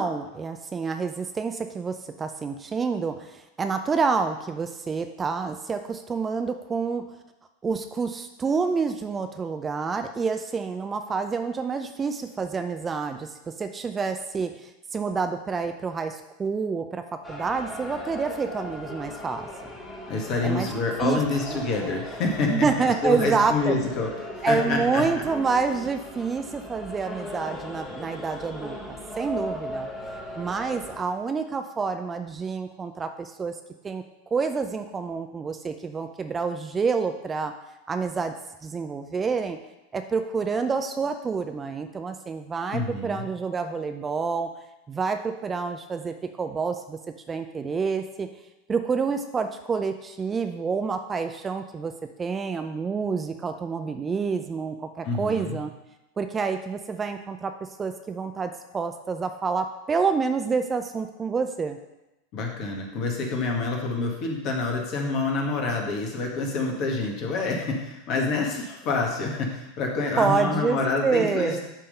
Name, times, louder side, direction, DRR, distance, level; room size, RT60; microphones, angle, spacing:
voice 1, 0.0-7.0 7.6-13.3 13.6-19.5 20.4-20.7 21.0-21.2 21.5-21.7 22.4-23.7 24.4-29.9 30.4-33.5 33.8-34.0 34.3-37.5 37.9-38.3 38.6-39.6 39.9-44.5 44.9-47.0 47.3-48.3 48.7-51.9 52.2-55.7 56.2-57.5 57.8-61.8 70.2-71.6, right 5 dB, 20° right, 7 dB, 0.6 m, -28 dB
sound 1, 17.2-31.0, left 1 dB, 15° left, 1.9 m, -38 dB
voice 2, 20.1-24.1 24.4-25.2 42.7-43.3 55.0-55.6 62.3-71.6, left 3 dB, 45° left, 1 dB, 1.8 m, -27 dB
11.0 x 3.7 x 5.2 m, 0.97 s
figure-of-eight pair, 85°, 0 cm